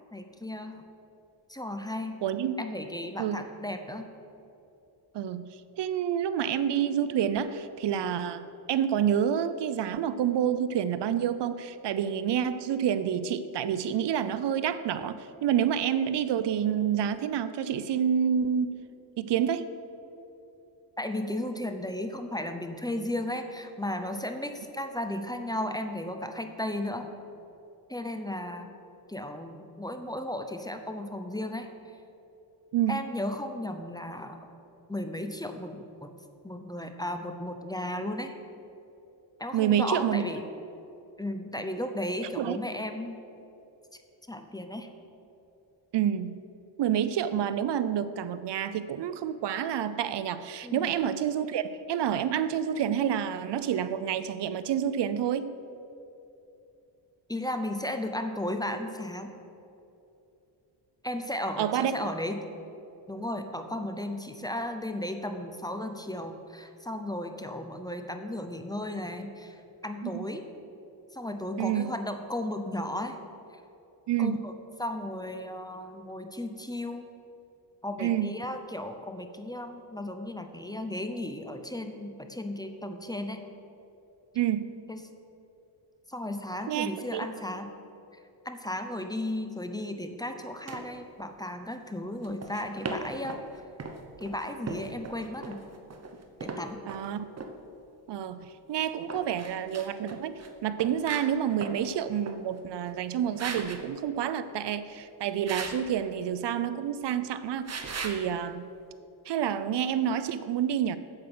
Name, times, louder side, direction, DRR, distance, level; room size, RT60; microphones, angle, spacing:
voice 1, 0.1-0.8 1.5-2.2 2.6-4.1 21.0-27.1 27.9-28.7 29.1-31.7 32.9-34.5 34.9-36.1 36.4-38.3 39.4-40.4 41.2-43.2 44.3-44.9 50.6-50.9 57.3-59.3 61.0-62.4 63.1-70.4 71.1-73.2 74.2-74.5 74.8-77.1 77.8-83.4 84.9-85.0 86.1-87.7 88.4-93.4 94.2-95.6 96.4-96.8, left 1 dB, 10° left, 6 dB, 0.7 m, -35 dB
voice 2, 2.2-2.6 3.2-3.4 5.1-5.5 5.8-18.7 19.2-19.7 32.7-33.0 39.5-40.3 42.4-42.6 45.9-46.4 46.8-55.5 61.6-61.9 70.0-70.2 71.6-71.9 74.1-74.4 78.0-78.3 84.3-84.7 86.7-87.3 96.9-97.2 98.1-100.3 100.6-107.7 108.0-108.6 109.3-111.0, right 9 dB, 65° right, 13 dB, 0.6 m, -28 dB
sound 1, 90.7-90.9 92.2-93.4 93.8-97.1 97.4-97.5 98.8-100.5 100.8-101.8 102.2-102.4 102.9-103.0 103.4-103.8 105.5-105.9 107.6-108.2, right 4 dB, 35° right, 0.9 m, -38 dB
8.8 x 7.7 x 6.0 m, 2.8 s
cardioid pair, 90°, 47 cm